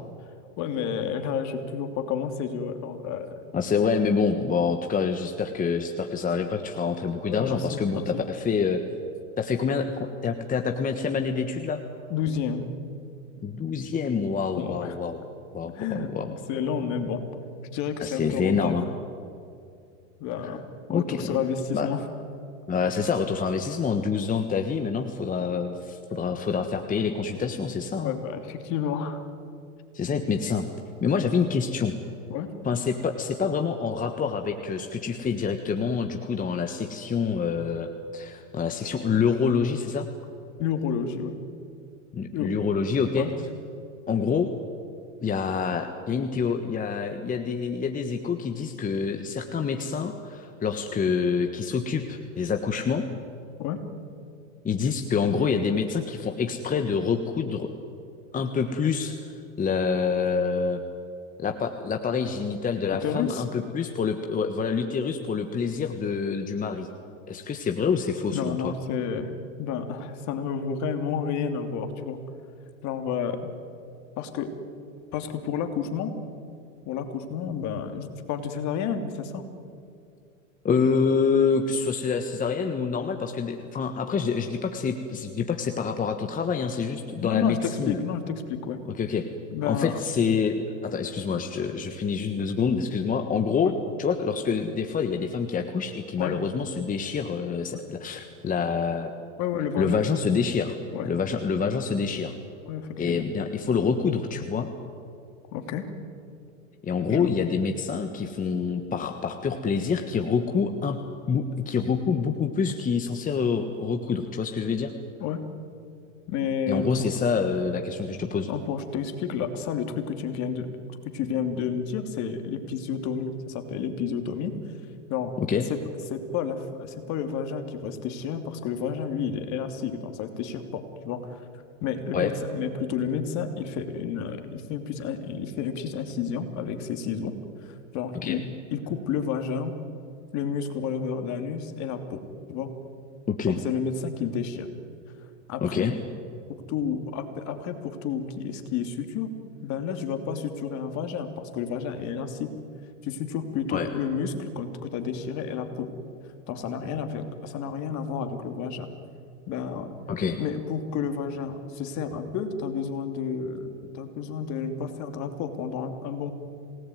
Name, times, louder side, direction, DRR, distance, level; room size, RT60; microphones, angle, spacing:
voice 1, 0.6-3.5 7.3-8.2 12.1-12.7 14.6-14.9 15.7-17.3 17.6-18.8 20.2-20.6 20.9-22.0 28.0-29.2 32.3-32.5 40.6-41.3 42.3-42.5 43.2-43.3 53.6-53.8 63.0-63.4 68.3-69.3 69.6-72.2 72.8-73.5 74.2-74.5 75.1-76.1 76.8-79.4 87.2-88.8 89.5-90.0 93.6-93.7 96.2-96.4 97.7-97.8 99.4-100.0 100.9-101.1 102.7-103.2 105.5-105.9 107.1-107.3 115.2-115.4 116.3-117.4 118.5-120.7 121.1-124.5 125.1-125.3 125.7-125.8 126.1-131.4 131.8-137.3 137.6-138.4 138.7-139.7 140.3-142.2 142.5-142.7 143.5-144.7 145.5-145.9 146.7-149.3 149.6-152.5 153.0-155.9 156.5-158.9 159.5-159.9 160.4-166.3, left 7 dB, 45° left, 7 dB, 2.9 m, -30 dB
voice 2, 3.5-8.8 9.4-11.8 13.4-15.2 15.5-16.3 18.0-18.9 20.5-20.6 20.9-21.3 21.7-21.9 22.7-28.2 29.9-30.7 31.0-31.9 32.6-40.1 42.1-43.3 44.1-44.5 45.2-53.1 54.6-57.7 58.3-60.8 61.4-66.9 67.3-68.7 80.6-88.0 88.9-89.3 89.6-93.7 94.0-99.1 99.8-100.8 101.0-102.3 103.0-104.7 106.8-111.0 111.3-114.9 116.7-118.5 125.4-125.7 132.1-132.3 138.1-138.4 143.3-143.6 145.6-146.0 153.7-153.9 160.1-160.4, left 5 dB, 20° left, 5 dB, 1.5 m, -27 dB
27.0 x 18.5 x 9.4 m, 2.5 s
hypercardioid pair, 115°, 39 cm